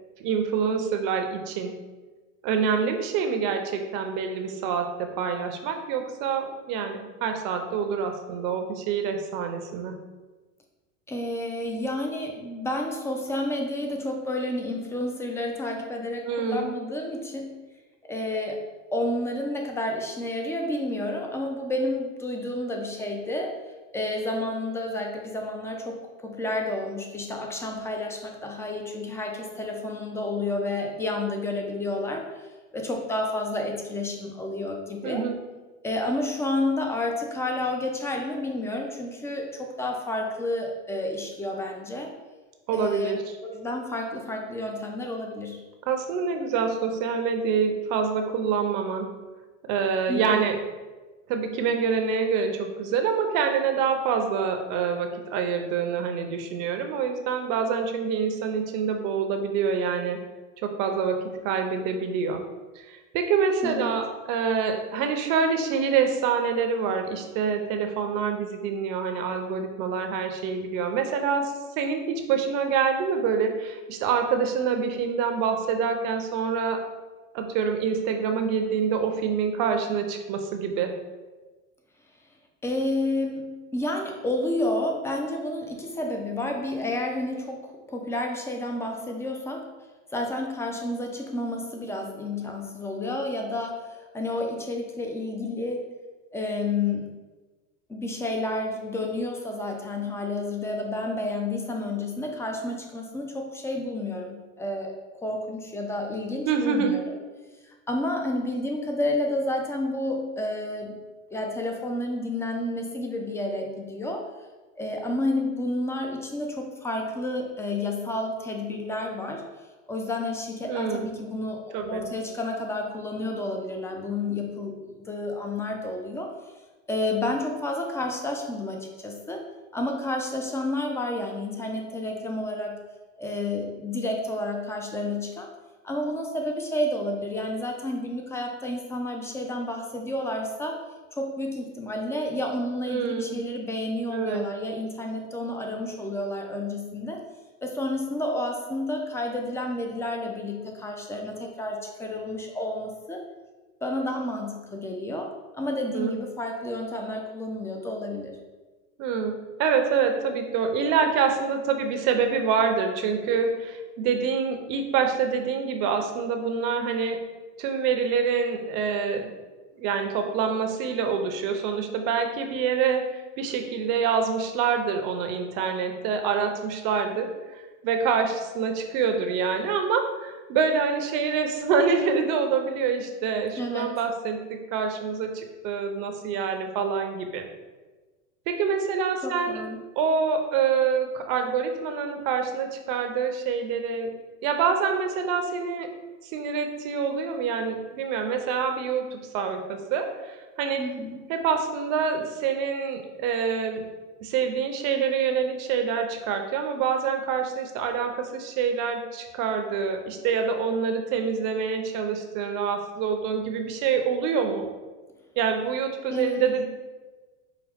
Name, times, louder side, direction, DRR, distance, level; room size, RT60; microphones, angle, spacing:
voice 1, 0.2-1.7 2.4-9.9 16.3-16.7 35.0-35.4 42.7-43.2 45.9-49.1 49.7-50.5 51.3-60.2 60.6-61.2 61.4-62.4 62.9-76.8 77.3-80.9 106.5-106.9 120.7-121.1 121.7-122.1 142.9-143.4 144.1-144.4 155.8-156.2 159.0-159.3 159.6-167.2 167.6-169.3 169.8-177.3 177.8-187.5 188.5-189.6 190.0-194.1 194.4-195.9 196.2-200.8 201.3-203.9 204.2-214.7 215.4-216.7, right 6 dB, 50° right, 5 dB, 0.7 m, -26 dB
voice 2, 11.1-17.6 18.0-23.6 23.9-32.2 32.7-35.2 35.8-42.1 42.7-43.1 43.4-45.6 50.1-50.4 63.6-64.0 82.6-89.7 90.1-95.9 96.3-97.2 97.9-104.9 105.2-107.0 107.7-111.0 111.3-114.3 114.8-119.4 119.9-126.3 126.9-129.4 129.7-132.8 133.2-135.5 135.8-140.8 141.1-147.2 147.6-153.2 153.8-158.3 183.6-183.9 189.2-189.8 200.8-201.2 216.1-216.5, left 1 dB, 5° left, 2 dB, 0.4 m, -30 dB
4.8 x 2.3 x 3.5 m, 1.2 s
hypercardioid pair, 105°, 39 cm